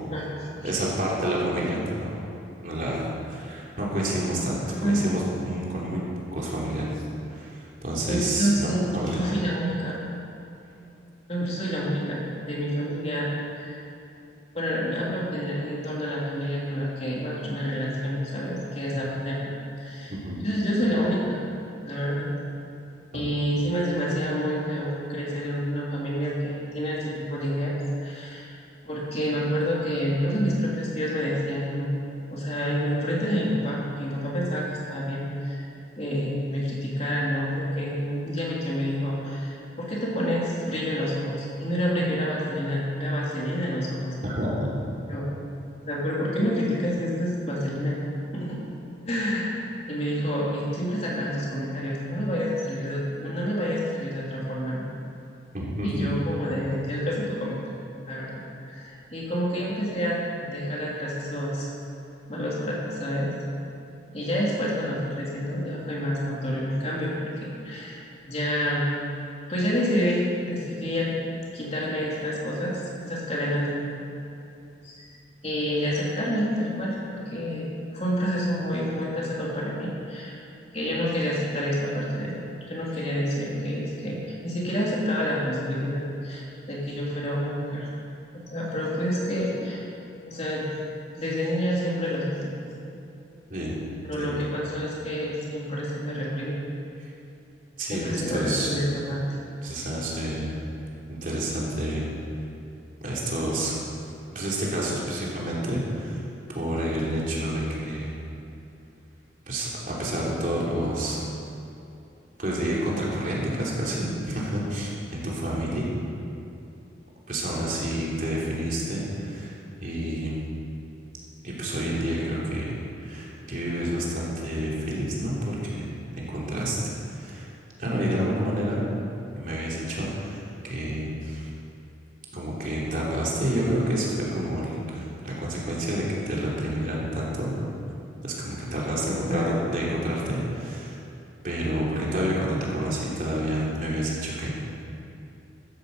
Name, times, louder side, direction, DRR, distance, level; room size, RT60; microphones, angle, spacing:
voice 1, 0.1-0.7 4.8-5.0 8.1-10.0 11.3-13.8 14.5-20.1 20.4-21.4 21.8-22.3 23.1-27.7 28.0-28.6 28.8-31.9 32.3-35.6 36.0-44.3 45.1-45.3 45.9-48.0 48.3-48.6 49.0-49.6 49.9-54.9 55.8-57.7 58.1-61.7 62.3-63.3 64.1-68.9 69.5-71.1 71.5-73.8 74.8-75.1 75.4-80.4 80.7-82.4 82.7-87.9 88.3-89.8 90.3-90.6 91.1-92.6 94.0-96.6 97.9-99.2 139.0-139.5, equal, 35° left, -5 dB, 2.9 m, -28 dB
voice 2, 0.6-2.1 2.6-6.0 6.3-7.0 7.3-9.2 20.1-20.4 23.1-23.3 44.2-44.8 55.5-56.1 93.5-93.8 94.2-94.4 97.8-98.7 99.6-100.5 101.1-102.0 103.0-103.7 104.3-106.2 106.5-108.2 109.5-111.2 112.4-115.9 117.3-119.5 119.8-120.3 121.4-126.8 127.1-127.5 127.8-128.8 129.4-131.5 132.3-137.7 138.2-141.0 141.4-144.7, right 1 dB, 45° right, -5 dB, 3.3 m, -29 dB
15.5 x 13.5 x 5.4 m, 2.8 s
head